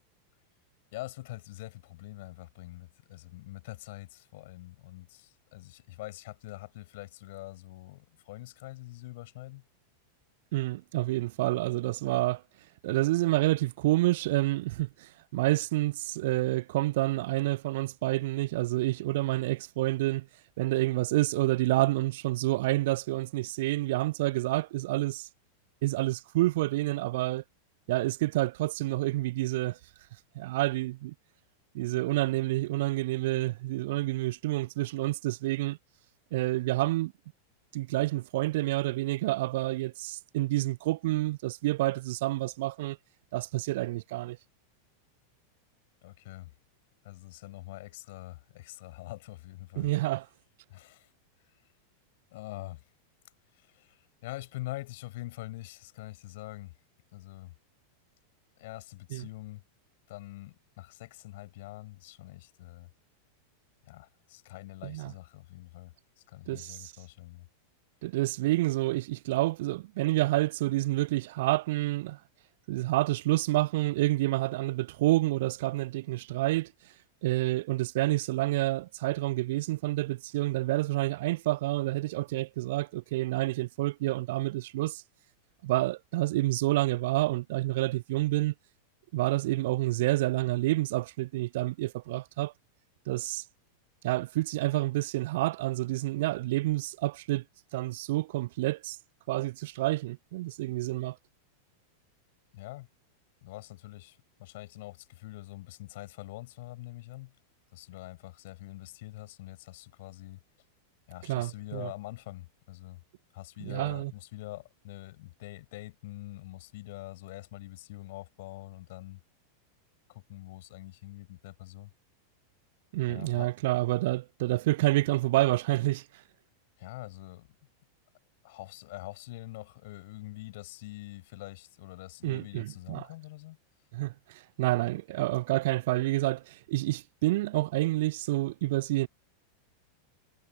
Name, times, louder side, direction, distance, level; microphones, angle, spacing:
voice 1, 0.9-9.6 46.0-46.5 47.0-49.9 50.7-51.1 51.4-51.5 52.3-52.8 53.5-56.7 57.1-57.5 58.6-59.6 60.1-62.9 63.8-67.4 102.5-102.9 103.4-107.3 107.7-110.4 111.1-113.0 113.3-119.2 120.1-121.9 123.1-123.5 126.8-127.5 128.4-133.6, left 18 dB, 50° left, 6.7 m, -44 dB
voice 2, 10.5-12.4 12.8-20.3 20.6-25.3 25.8-27.4 27.9-29.8 30.3-31.1 31.7-35.8 36.3-37.1 37.7-43.0 43.3-44.4 49.8-50.3 59.1-59.3 64.8-65.1 66.5-66.9 68.0-72.2 72.7-76.7 77.2-85.0 85.6-88.5 89.1-92.5 93.1-93.4 94.0-97.4 97.7-99.0 99.3-101.2 111.3-111.9 113.6-114.1 122.9-126.0 132.2-133.1 133.9-139.1, right 17 dB, 55° right, 1.0 m, -28 dB
figure-of-eight pair, 90°, 0 cm